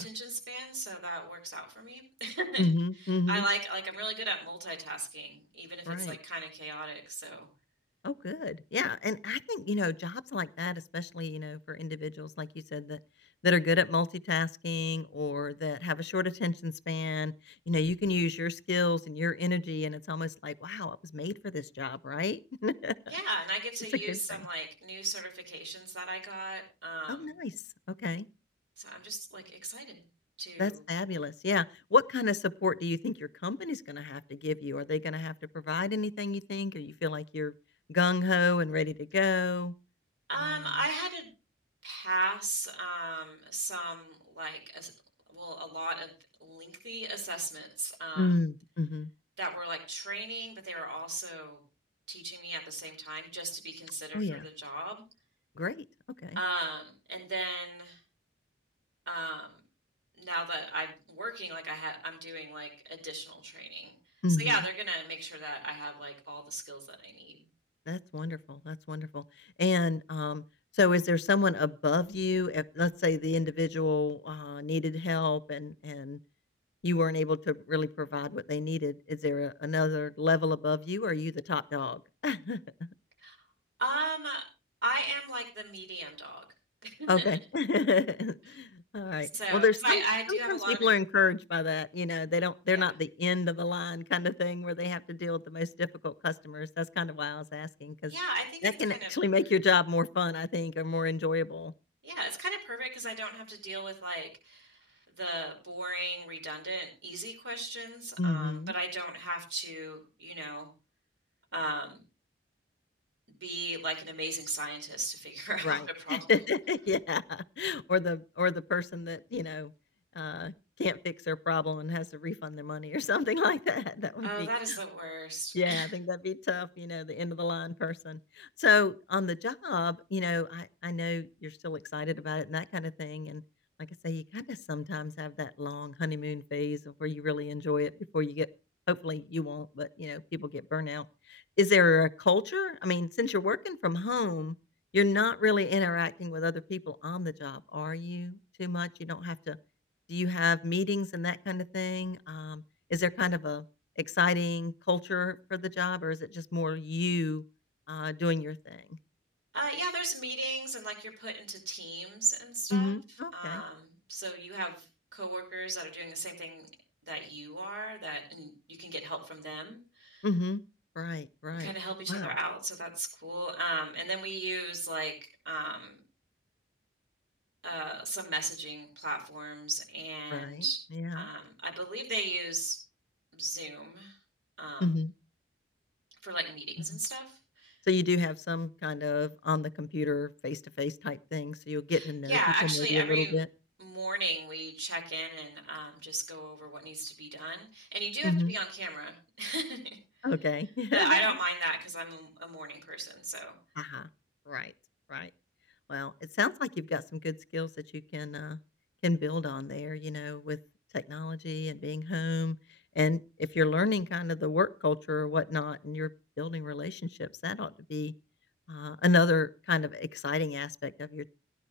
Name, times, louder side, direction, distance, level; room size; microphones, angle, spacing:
voice 1, 0.0-2.7 3.3-7.5 23.1-27.3 28.8-30.0 30.4-30.8 40.3-41.3 41.8-44.9 45.3-46.1 46.4-48.3 49.4-51.6 52.1-55.0 56.4-58.0 59.1-59.6 60.2-64.0 64.4-67.4 83.2-83.4 83.8-84.4 84.8-86.4 86.8-87.3 89.3-90.9 92.7-92.9 98.1-99.1 102.0-104.8 105.2-110.7 111.5-112.0 113.4-116.2 124.2-125.9 159.5-162.9 163.3-164.9 165.1-166.7 167.1-170.3 171.5-175.9 177.6-180.8 181.1-182.8 183.3-184.2 184.6-184.9 186.2-187.8 191.9-193.4 193.8-199.8 200.9-203.6, right 2 dB, 80° right, 5.4 m, -35 dB
voice 2, 2.6-3.4 5.9-6.2 8.0-13.0 13.4-17.3 17.7-22.9 24.1-24.5 27.1-27.5 28.0-28.3 30.6-31.7 31.9-37.5 37.9-39.7 48.2-49.1 54.1-54.5 55.6-55.8 56.2-56.4 64.2-64.6 67.9-69.2 69.6-70.4 70.7-76.2 76.8-82.9 87.1-90.0 90.3-98.1 98.6-101.7 108.2-108.7 115.6-115.8 116.1-119.7 120.1-120.5 120.8-124.8 125.5-133.4 134.0-138.5 138.9-144.5 144.9-149.6 150.1-152.6 152.9-153.6 154.0-157.4 157.9-158.8 162.7-163.6 170.2-170.6 171.0-171.7 172.1-172.3 180.3-180.6 181.0-181.3 184.8-185.1 187.9-193.5 198.2-198.6 200.2-201.2 203.8-204.1 204.5-204.7 205.1-205.3 205.9-208.6 209.0-210.6 210.9-212.6 213.0-216.1 216.4-218.1 218.7-221.3, left 4 dB, 65° left, 0.6 m, -30 dB
18.0 x 10.5 x 3.3 m
head